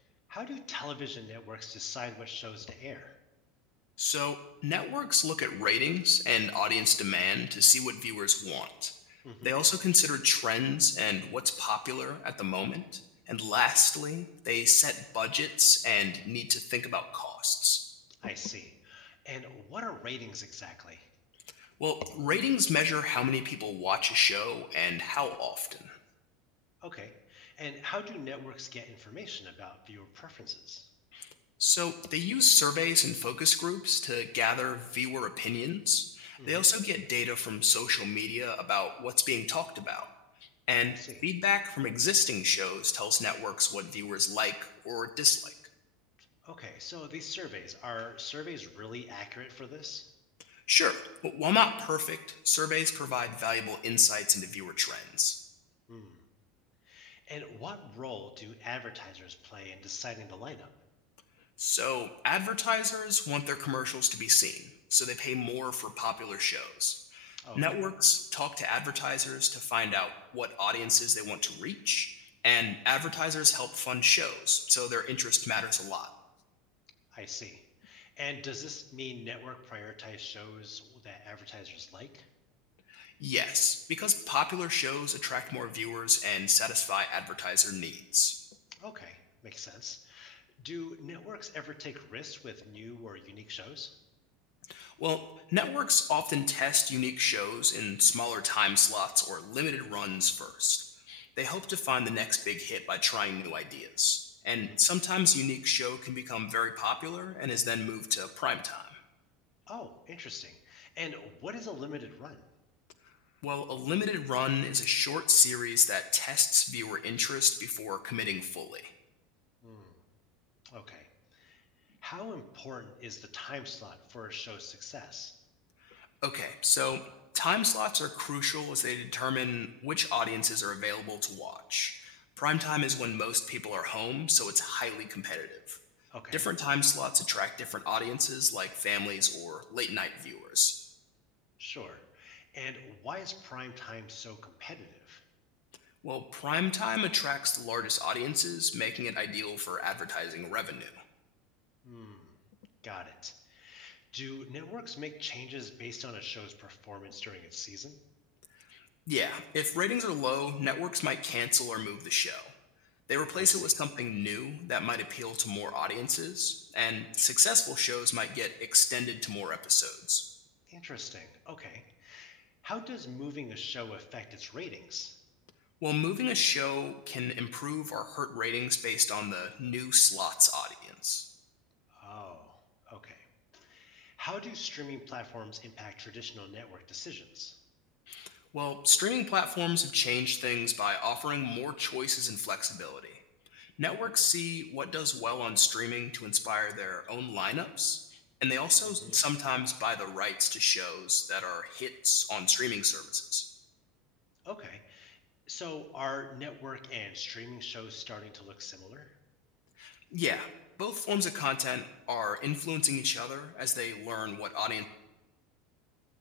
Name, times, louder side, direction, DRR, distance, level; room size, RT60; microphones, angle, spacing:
voice 1, 0.3-3.2 9.2-9.5 18.2-21.1 26.8-30.9 36.4-36.7 40.8-41.2 46.4-50.1 55.9-56.2 56.8-60.7 67.4-67.9 77.1-82.3 88.8-94.0 104.5-104.7 109.7-112.4 119.6-120.0 120.6-125.4 136.1-136.5 141.6-145.2 151.8-152.4 152.8-158.0 163.3-163.7 170.7-175.2 181.9-182.6 182.9-183.3 183.5-187.6 199.0-199.2 204.4-205.2 205.5-209.2, left 6 dB, 30° left, 10 dB, 1.3 m, -43 dB
voice 2, 4.0-4.4 4.6-8.9 9.4-17.9 21.6-26.0 31.1-31.3 31.6-40.1 40.4-41.0 41.2-45.5 50.5-55.4 61.6-76.1 82.9-88.4 94.7-95.2 95.5-109.0 113.4-118.9 125.9-127.0 127.3-135.8 136.3-140.8 146.0-151.0 158.7-162.5 163.1-170.3 175.8-181.3 188.1-193.2 193.5-198.0 198.4-203.5 209.8-210.5 210.8-214.9, left 7 dB, 65° left, 12 dB, 0.7 m, -30 dB
15.5 x 7.7 x 9.7 m, 1.0 s
cardioid pair, 175°, 0 cm